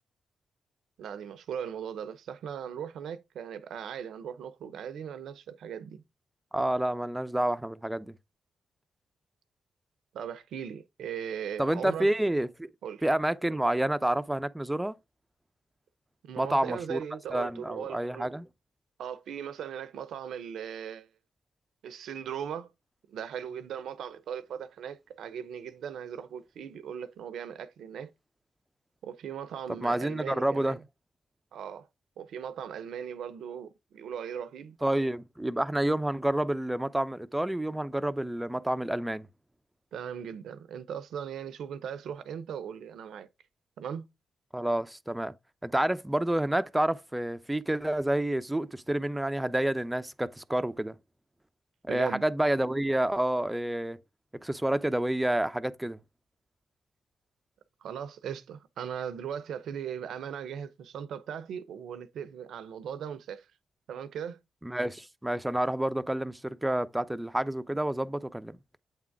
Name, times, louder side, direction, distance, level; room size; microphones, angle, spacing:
voice 1, 1.0-6.0 10.1-12.1 12.8-13.0 16.2-18.3 19.0-21.1 21.8-22.7 23.1-28.1 29.0-30.8 31.5-31.9 32.2-34.8 39.9-43.3 43.8-44.1 51.9-52.2 57.8-63.5 63.9-64.4, right 8 dB, 75° right, 0.6 m, -38 dB
voice 2, 6.5-8.2 11.6-12.7 13.0-15.0 16.4-17.0 17.3-18.5 29.7-30.8 34.8-39.3 44.5-45.3 45.6-51.0 51.8-54.0 54.4-56.0 64.6-68.6, right 1 dB, 10° right, 0.6 m, -29 dB
8.2 x 3.6 x 4.6 m
supercardioid pair, 45°, 0 cm